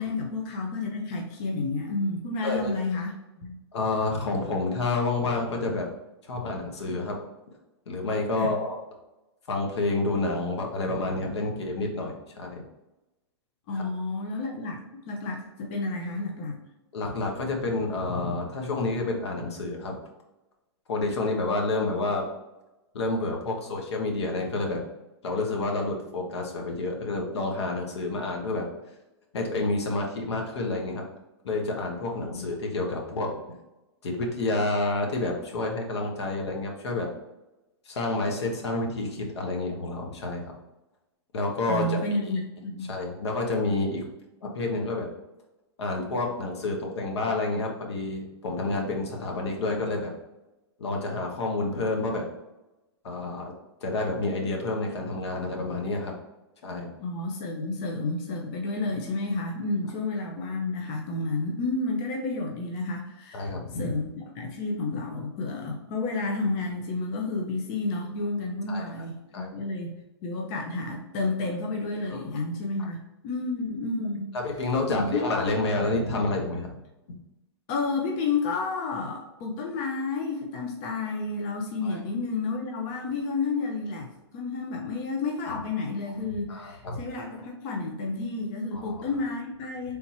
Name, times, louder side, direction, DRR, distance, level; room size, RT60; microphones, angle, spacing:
voice 1, 0.0-3.6 8.4-8.5 13.7-14.8 15.1-16.6 32.3-32.4 41.7-42.9 57.0-63.5 63.8-69.9 70.2-74.3 74.9-75.5 77.7-90.0, left 3 dB, 40° left, 1 dB, 0.7 m, -31 dB
voice 2, 2.4-2.7 3.7-5.9 6.3-7.2 7.9-8.8 9.5-12.6 13.7-13.8 16.9-20.0 20.9-22.3 22.9-24.8 25.2-28.7 29.3-31.0 31.4-33.3 34.0-37.1 37.9-40.5 41.3-42.0 42.9-44.0 44.4-45.1 45.8-50.1 50.8-52.3 53.0-53.5 53.8-56.1 56.6-56.9 63.3-63.9 68.7-68.8 69.3-69.5 72.1-72.2 74.3-76.7 81.8-82.0 86.5-87.0 88.7-89.0, left 2 dB, 75° left, 1 dB, 1.1 m, -29 dB
3.5 x 2.9 x 4.2 m, 1.0 s
hypercardioid pair, 130°, 14 cm